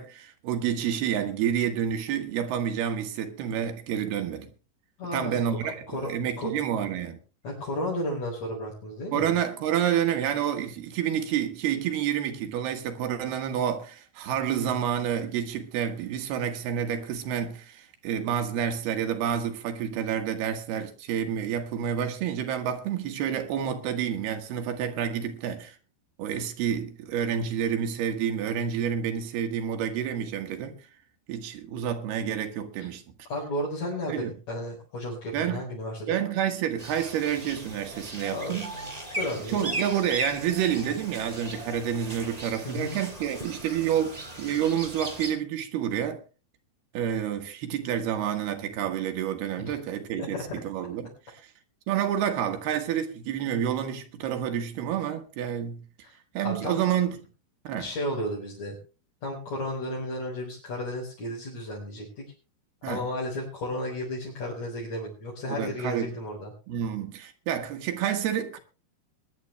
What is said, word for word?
o geçişi yani geriye dönüşü yapamayacağımı hissettim ve geri dönmedim. Tam ben Ha, ko- olarak koro- emekliliğim ko- o ara yani. ha, korona döneminden sonra bıraktınız değil mi? Korona korona dönemi yani o iki bin iki şey iki bin yirmi iki dolayısıyla koronanın o harlı zamanı geçip de bir sonraki senede kısmen e, bazı dersler ya da bazı fakültelerde dersler şey mi yapılmaya başlayınca ben baktım ki hiç öyle o modda değilim. Yani sınıfa tekrar gidip de o eski öğrencilerimi sevdiğim, öğrencilerin beni sevdiği moda giremeyeceğim dedim. Hiç uzatmaya gerek yok demiştim. Abi bu arada sen Öyle. nerede yani hocalık yapıyordun? Ben Hangi üniversitede? ben Kayseri, Kayseri Erciyes Üniversitesi'nde yaptım. Süper abi. Çoğunlukla buraya yani Rizeliyim dedim ya az önce Karadeniz'in öbür tarafı derken işte bir yol yolumuz vaktiyle bir düştü buraya. Ee, Hititler zamanına tekabül ediyor o dönemde. Epey eski oldu. Sonra burada kaldı. Kayseri bilmiyorum yolun iş bu tarafa düştü mü ama yani hem Abi o tam zaman he, şey oluyordu bizde. Tam korona döneminden önce biz Karadeniz gezisi düzenleyecektik. he, Ama maalesef korona girdiği için Karadeniz'e gidemedim. Yoksa bu her da yeri Kar- gezecektim orada. Hmm. Ya şey, Kayseri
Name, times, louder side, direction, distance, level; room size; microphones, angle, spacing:
voice 1, 0.0-4.5 5.1-7.2 9.1-25.8 26.2-30.8 31.3-33.2 34.1-34.3 35.3-35.6 36.1-38.7 39.5-46.2 46.9-51.5 51.9-55.9 56.4-57.2 57.7-57.9 62.8-63.1 65.5-66.1 66.7-68.6, right 9 dB, 85° right, 3.5 m, -29 dB
voice 2, 5.0-6.1 6.4-6.5 7.4-9.3 33.3-36.2 38.3-39.7 42.6-43.0 49.7-49.8 50.2-50.6 56.0-56.1 56.4-56.8 57.8-58.8 59.2-62.2 62.9-66.5, left 1 dB, 45° left, 5.4 m, -33 dB
sound 1, 36.8-45.3, right 1 dB, 15° right, 1.8 m, -38 dB
21.5 x 11.0 x 3.2 m
omnidirectional pair, 4.4 m